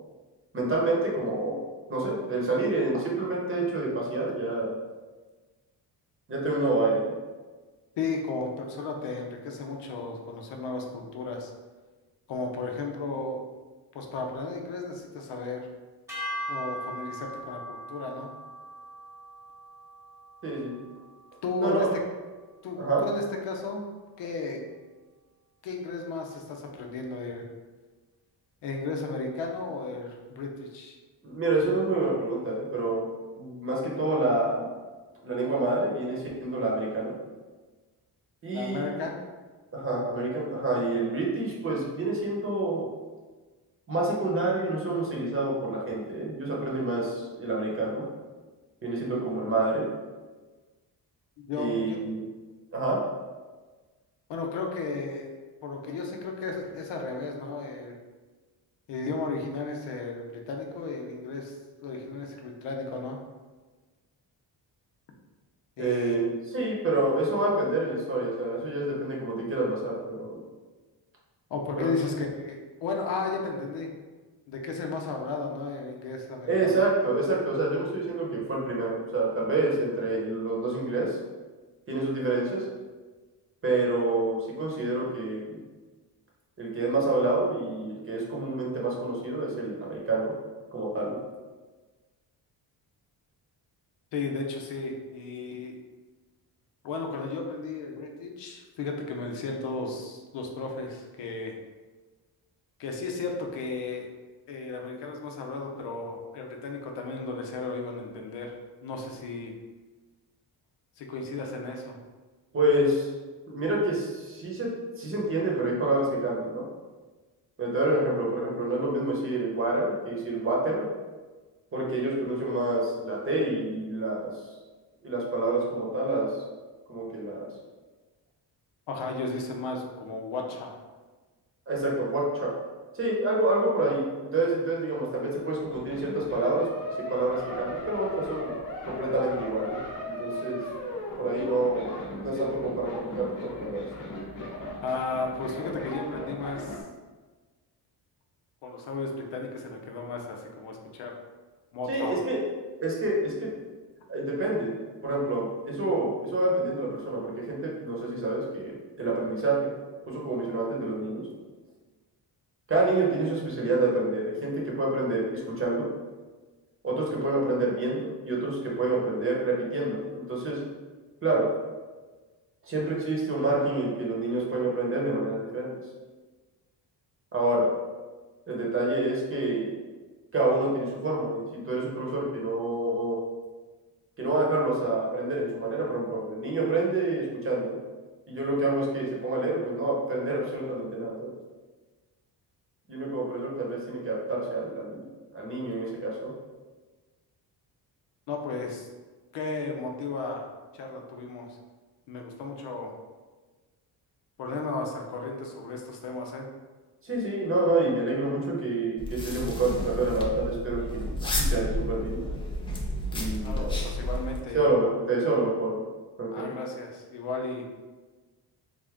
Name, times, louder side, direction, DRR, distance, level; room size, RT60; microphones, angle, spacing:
voice 1, 0.5-1.6 1.9-4.8 6.3-7.1 20.4-20.8 21.6-21.9 22.8-23.0 31.2-33.1 33.4-34.7 35.2-37.1 38.4-39.0 39.7-42.9 43.9-48.0 48.8-49.9 51.5-52.2 52.7-53.0 65.8-66.3 66.5-70.4 71.8-72.2 76.5-81.2 81.9-82.7 83.6-85.6 86.6-90.3 90.7-91.2 112.5-113.1 113.5-116.7 117.6-120.8 121.7-124.3 125.0-126.4 126.9-127.5 131.7-132.5 132.9-136.7 137.1-138.5 138.8-140.6 141.2-143.9 151.9-152.5 152.8-153.6 154.1-154.8 155.0-159.7 160.1-161.3 162.7-165.9 166.8-170.6 171.2-171.5 172.7-175.7 177.3-177.7 178.5-179.8 180.3-183.2 184.2-187.8 188.3-191.3 192.9-195.1 195.3-196.3 207.0-212.2 213.1-213.8 214.5-215.7 216.2-216.5, right 2 dB, 30° right, -3 dB, 0.8 m, -28 dB
voice 2, 8.0-11.5 12.3-13.4 13.9-15.6 16.5-18.3 21.4-22.0 22.6-24.6 25.6-27.5 28.6-31.0 38.5-39.2 51.5-52.1 54.3-55.3 55.6-58.0 58.9-63.2 65.8-66.2 71.5-73.9 74.5-76.8 94.1-95.8 96.8-101.6 102.8-104.1 104.5-109.5 111.0-112.0 128.9-130.8 133.9-134.0 144.4-146.8 148.6-151.1 151.7-152.2 198.3-198.9 199.3-200.5 200.7-201.5 202.1-202.9 204.4-206.5 213.4-214.7 216.3-217.7, left 3 dB, 80° left, 2 dB, 0.7 m, -34 dB
sound 1, 16.1-22.4, right 1 dB, 5° right, 0.9 m, -40 dB
sound 2, 135.6-146.8, left 1 dB, 50° left, 0.7 m, -38 dB
sound 3, 209.0-214.4, left 1 dB, 15° left, 0.3 m, -31 dB
3.6 x 2.5 x 3.4 m, 1.3 s
cardioid pair, 145°, 41 cm